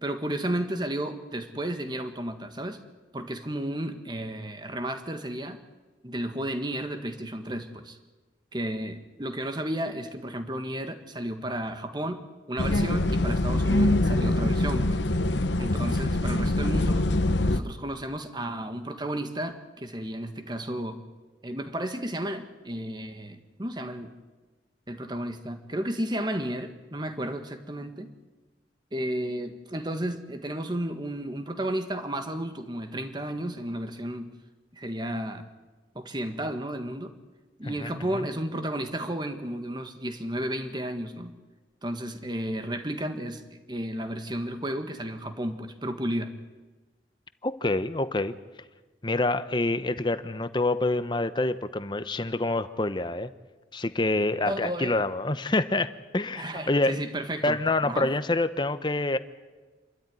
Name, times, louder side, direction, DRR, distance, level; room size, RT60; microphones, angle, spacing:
voice 1, 0.0-2.8 3.1-5.6 6.0-8.0 8.5-12.2 12.5-15.0 15.6-17.1 17.4-21.0 21.4-24.1 24.9-28.1 28.9-34.3 34.7-35.5 35.9-37.1 37.6-41.4 41.8-46.3 54.4-55.0 56.3-58.1, right 1 dB, 25° right, 7 dB, 1.7 m, -33 dB
sound 1, 12.6-17.6, left 1 dB, 90° left, 1.0 m, -24 dB
voice 2, 37.6-38.3 47.4-48.3 49.0-53.3 53.7-57.0 57.4-59.2, left 2 dB, 25° left, 12 dB, 0.8 m, -27 dB
27.5 x 13.0 x 9.7 m, 1.3 s
head